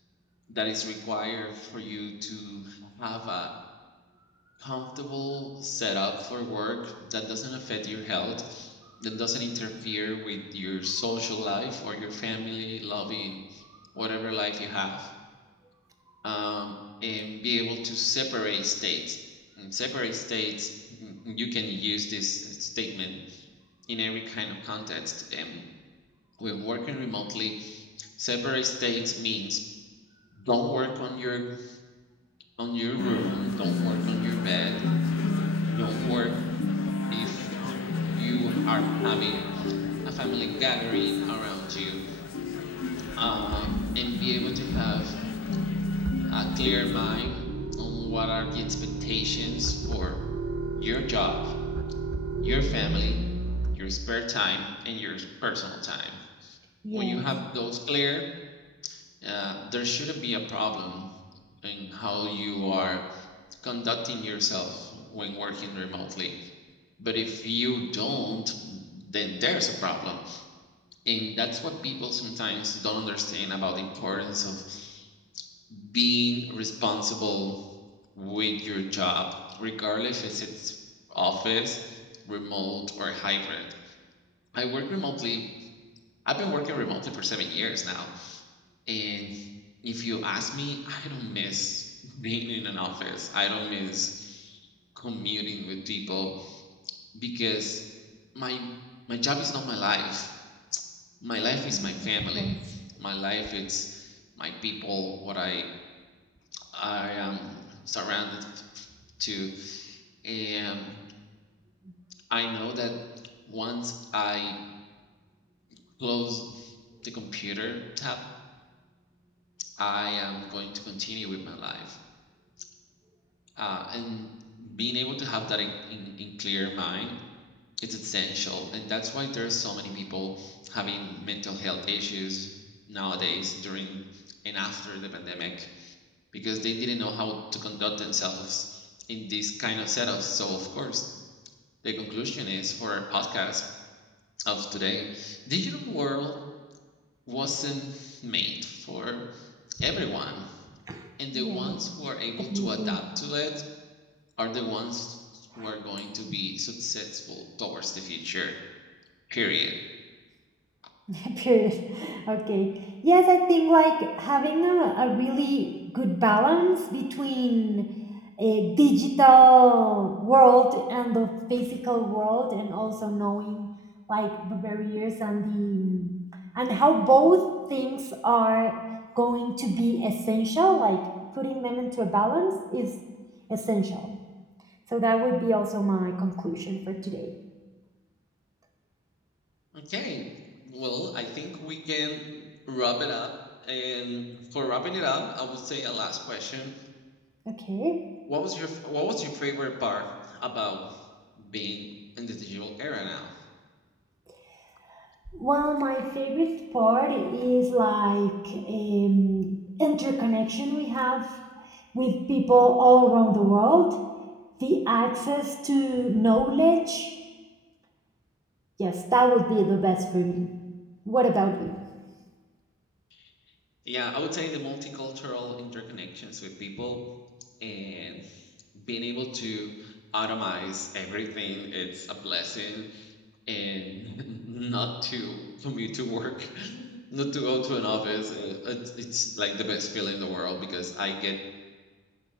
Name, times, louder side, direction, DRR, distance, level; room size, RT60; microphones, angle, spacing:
voice 1, 0.5-3.5 4.6-13.6 13.9-15.1 16.2-16.7 17.0-19.2 19.6-20.7 21.0-23.4 23.9-25.7 26.4-29.6 30.3-31.8 32.6-34.7 35.6-36.4 37.1-37.5 38.2-39.8 40.0-42.2 43.2-45.2 46.3-47.5 47.8-48.7 49.0-50.2 50.8-51.5 52.4-53.2 53.7-56.6 56.9-58.2 58.8-61.1 61.6-63.3 63.6-66.5 67.0-70.4 71.1-75.1 75.3-77.7 78.2-80.8 81.1-82.0 82.3-83.9 84.5-85.4 86.3-88.4 88.9-89.5 89.8-94.6 95.0-96.6 97.1-97.8 98.3-98.7 99.1-100.3 100.7-100.8 101.2-105.6 106.7-108.9 109.2-111.1 112.3-112.9 113.5-114.6 116.0-116.7 117.0-118.2 119.8-122.0 123.6-124.3 124.6-127.2 127.8-132.6 132.9-135.9 136.3-141.0 141.8-143.6 144.4-146.4 147.3-149.5 149.8-150.5 151.2-153.5 154.4-155.2 155.6-158.6 159.3-159.7 189.7-190.3 190.7-196.8 198.3-201.0 201.4-201.9 202.2-203.3 223.9-227.0 227.6-228.4 228.7-233.1 233.5-241.3, left 3 dB, 55° left, 5 dB, 0.9 m, -32 dB
sound 1, 33.0-47.2, left 3 dB, 80° left, 0.5 m, -30 dB
sound 2, 41.8-41.9 42.0-42.2 42.7-42.8 43.1-44.1 44.5-53.8, right 2 dB, 65° right, 0.7 m, -32 dB
voice 2, 56.8-57.3 101.8-101.9 102.3-102.6 150.9-151.1 151.3-151.8 152.5-153.0 155.6-155.7 161.1-167.9 168.4-173.7 174.1-176.1 176.5-178.7 179.2-181.1 181.4-182.9 183.5-184.1 184.9-187.3 197.5-198.0 205.3-211.4 211.7-214.0 214.6-217.1 218.8-220.5 221.1-221.7, right 2 dB, 15° right, 5 dB, 0.4 m, -23 dB
10.5 x 4.9 x 6.5 m, 1.4 s
head